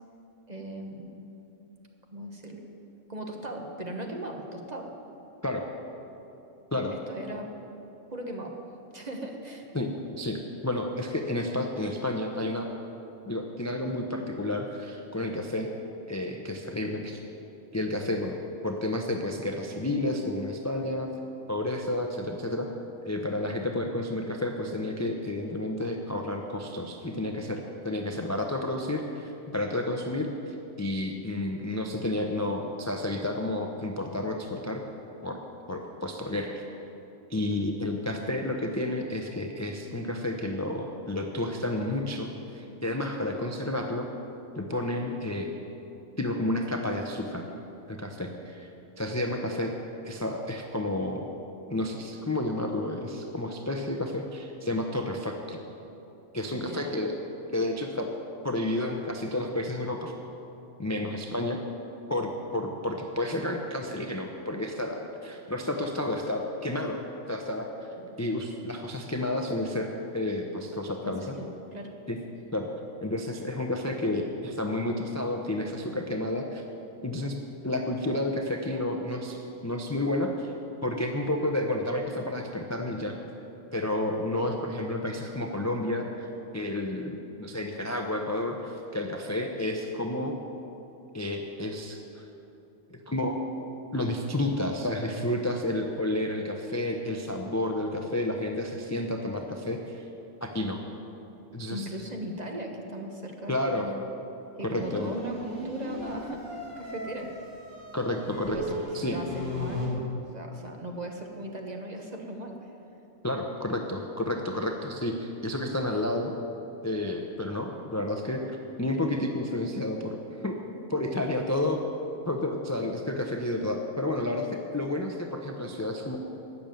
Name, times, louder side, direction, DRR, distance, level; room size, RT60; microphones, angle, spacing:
voice 1, 0.5-1.3 2.1-2.6 3.1-4.9 6.7-7.5 8.1-8.6 8.9-9.7 56.5-56.9 68.0-68.2 71.0-71.9 101.7-103.9 104.6-106.4 106.8-107.3 108.5-108.7 109.0-112.7, right 1 dB, 35° right, 2 dB, 1.1 m, -38 dB
voice 2, 9.7-12.7 13.3-15.7 16.1-17.2 17.7-18.4 18.6-21.1 21.5-22.7 23.0-34.8 35.2-35.4 35.7-36.6 37.3-44.1 44.6-45.5 46.2-47.4 47.9-48.7 49.0-49.7 50.0-51.3 51.7-55.6 56.3-57.2 57.5-58.1 58.4-60.1 60.8-61.6 62.1-67.7 68.2-69.9 70.1-71.3 72.1-72.2 72.5-72.7 73.0-76.6 77.0-77.4 77.6-80.5 80.8-83.2 83.7-86.3 86.5-90.4 91.1-92.2 92.9-93.4 93.9-100.0 100.4-100.8 101.5-101.9 103.5-103.9 104.6-105.1 107.9-109.2 113.2-116.4 116.8-120.2 120.4-121.8 122.3-124.5 124.7-126.2, left 1 dB, 15° left, 3 dB, 0.6 m, -31 dB
sound 1, 104.8-109.9, left 1 dB, 50° right, 2.5 m, -37 dB
12.0 x 7.1 x 9.0 m, 2.9 s
omnidirectional pair, 1.4 m